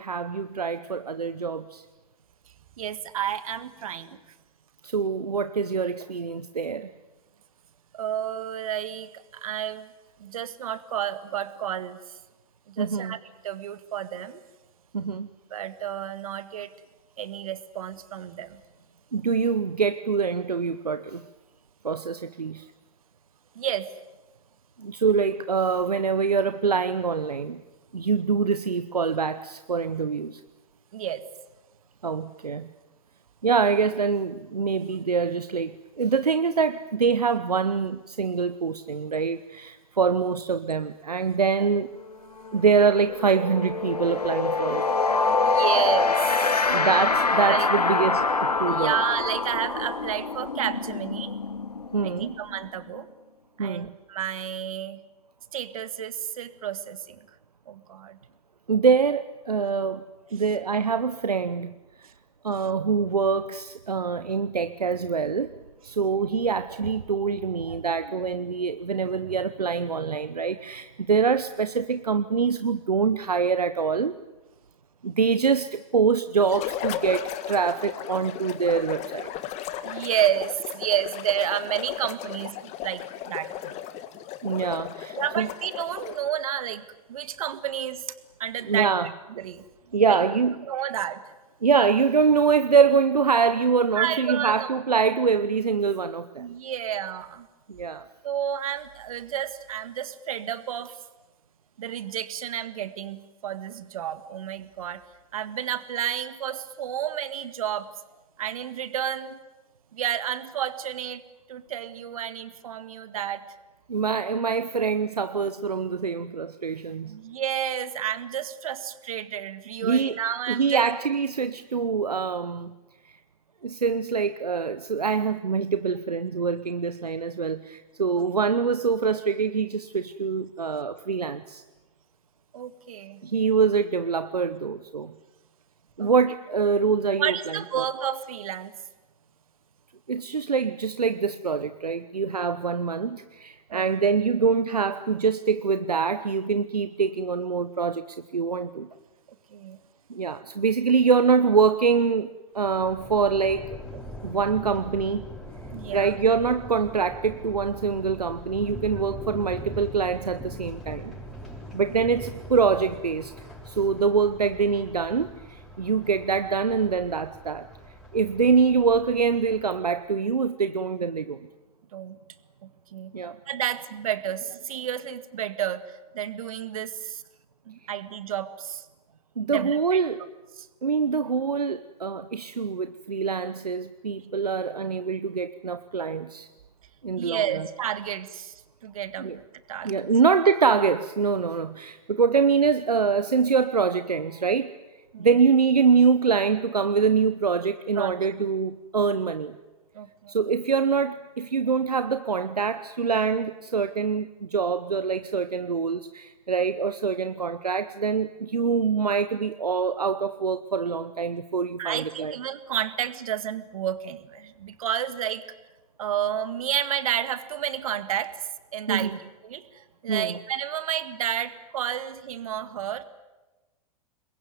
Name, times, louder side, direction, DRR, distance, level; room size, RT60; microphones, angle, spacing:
voice 1, 0.0-1.8 4.8-6.9 12.8-13.2 14.9-15.3 19.1-21.2 21.8-22.7 24.8-27.6 27.9-30.4 32.0-32.7 33.4-41.9 42.5-44.8 46.7-49.0 51.9-52.3 53.6-53.9 58.7-60.0 60.3-61.7 62.0-62.1 62.4-65.5 65.8-74.1 75.0-79.3 84.4-85.5 88.7-89.1 89.9-90.5 91.6-96.5 97.7-98.1 113.9-117.1 119.8-120.2 120.5-122.7 123.0-123.2 123.6-131.6 133.2-135.1 136.0-137.8 140.1-148.9 150.1-155.3 155.9-161.1 161.7-163.3 163.7-167.7 168.1-171.5 173.1-173.4 179.4-180.2 180.8-186.5 187.0-187.7 189.2-189.4 189.8-194.7 195.2-199.5 200.3-212.3 218.9-219.2 220.1-220.4, right 5 dB, 85° right, 12 dB, 0.9 m, -24 dB
voice 2, 2.8-4.2 7.9-9.9 10.2-12.0 12.7-13.2 13.4-14.4 15.5-16.7 17.2-18.6 23.6-23.9 30.9-31.2 45.4-46.8 47.5-47.7 48.7-51.4 52.0-53.1 53.6-55.0 55.5-57.2 57.7-58.2 79.8-83.8 85.2-88.0 88.4-88.9 89.3-89.6 90.1-90.2 90.6-91.2 94.0-94.7 96.4-97.5 98.2-101.0 101.8-105.0 105.3-107.9 108.4-109.4 109.9-111.2 111.5-113.5 117.0-120.9 132.5-133.2 136.0-136.1 137.2-138.7 143.7-143.9 149.5-149.8 155.7-156.2 158.7-158.9 171.9-172.2 172.9-173.1 173.5-177.2 177.7-178.8 179.5-180.0 187.2-188.5 188.8-190.0 195.1-195.3 198.0-198.4 199.9-200.3 211.8-215.4 216.0-218.5 218.7-219.1 219.4-223.0, right 10 dB, 65° right, 13 dB, 1.9 m, -31 dB
sound 1, 42.0-42.2 42.4-53.0, left 4 dB, 90° left, 1.2 m, -25 dB
Bubbles Long, 76.4-86.3, left 11 dB, 35° left, 1.8 m, -35 dB
Thunder, 152.6-170.0, equal, ahead, 7.4 m, -42 dB
27.0 x 21.5 x 9.4 m, 1.1 s
figure-of-eight pair, 100°, 19 cm